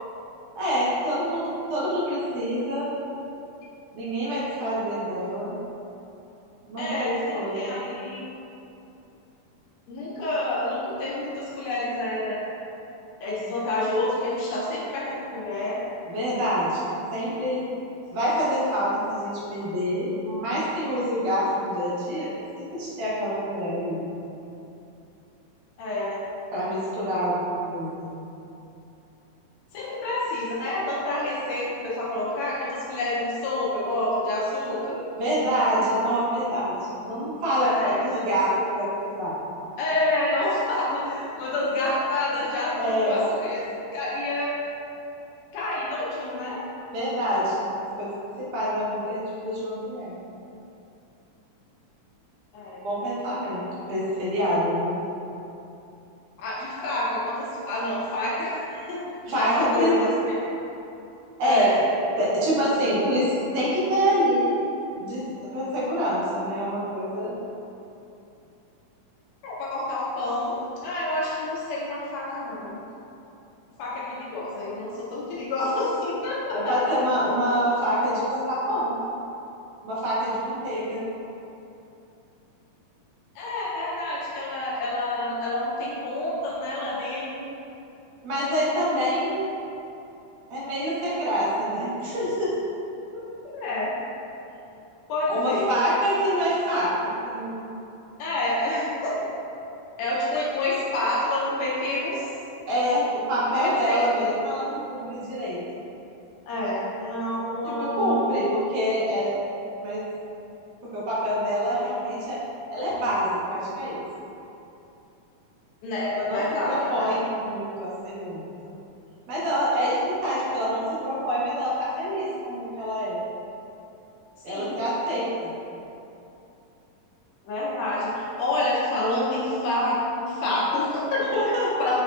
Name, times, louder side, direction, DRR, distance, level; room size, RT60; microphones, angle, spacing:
voice 1, 0.6-2.9 3.9-5.6 6.7-7.7 16.1-17.6 18.1-22.3 22.6-24.0 26.5-28.1 35.2-38.0 38.3-39.4 42.8-43.2 46.9-47.7 48.0-50.1 52.8-55.0 59.3-59.9 61.4-61.7 62.2-64.6 65.0-65.3 65.5-67.4 76.5-79.0 79.8-81.1 88.2-89.4 90.5-92.6 93.1-93.2 95.3-97.7 102.7-105.6 107.6-109.3 109.8-110.1 110.9-112.4 112.7-114.0 116.1-118.4 119.3-123.2 124.4-125.5 131.2-131.7, equal, 75° right, -8 dB, 2.3 m, -26 dB
voice 2, 6.8-8.3 9.9-12.4 13.2-15.8 25.8-26.2 29.7-35.1 37.6-38.4 39.8-43.6 43.9-44.5 45.5-46.6 52.5-52.8 56.4-59.0 59.3-60.4 61.4-61.8 69.4-72.8 73.8-76.8 83.3-87.4 93.4-93.9 95.1-95.7 98.2-99.2 100.0-102.2 103.6-104.0 106.5-108.2 115.8-117.2 124.5-124.8 127.4-131.5 131.8-132.0, left 1 dB, 85° left, -6 dB, 1.5 m, -28 dB
6.4 x 2.4 x 2.3 m, 2.8 s
omnidirectional pair, 3.7 m